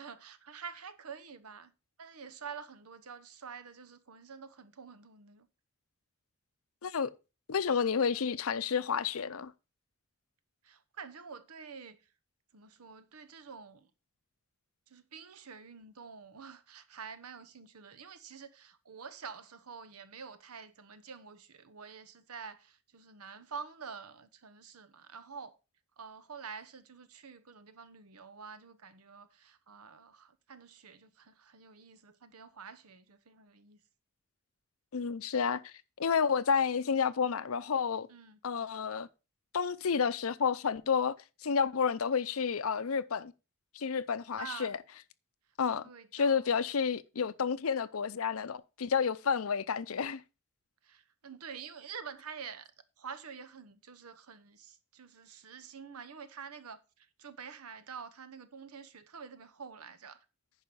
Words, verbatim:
还还还可以吧，但是也摔了很多跤，摔的就是浑身都很痛很痛的那种。那为什么你会去尝试滑雪呢？我感觉我对怎么说，对这种就是冰雪运动还蛮有兴趣的，因为其实我小时候也没有太怎么见过雪，我也是在就是南方的城市嘛，然后呃后来是就是去各种地方旅游啊，就会感觉啊、看着雪就很很有意思，看别人滑雪也觉得非常有意思。嗯，是啊，因为我在新加坡嘛，然后嗯呃，冬季的时候，很多新加坡人都会去呃日本，去日本滑啊，雪，嗯，对的。就是比较去有冬天的国家那种，比较有氛围感觉。嗯，对，因为日本它也滑雪也很就是很就是时兴嘛，因为它那个就北海道它那个冬天雪特别特别厚来着，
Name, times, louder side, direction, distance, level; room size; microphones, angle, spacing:
voice 1, 0.0-1.7 2.0-5.5 10.6-12.0 12.5-13.9 14.9-25.6 26.0-33.8 38.1-38.4 44.4-44.7 45.8-46.5 50.8-52.7 53.0-60.2, right 6 dB, 90° right, 1.0 m, -48 dB
voice 2, 7.5-9.5 34.9-35.7 36.0-38.1 38.4-39.1 39.5-41.2 41.4-43.3 43.7-44.8 45.6-50.2, left 6 dB, 75° left, 0.6 m, -30 dB
10.5 x 5.0 x 5.2 m
head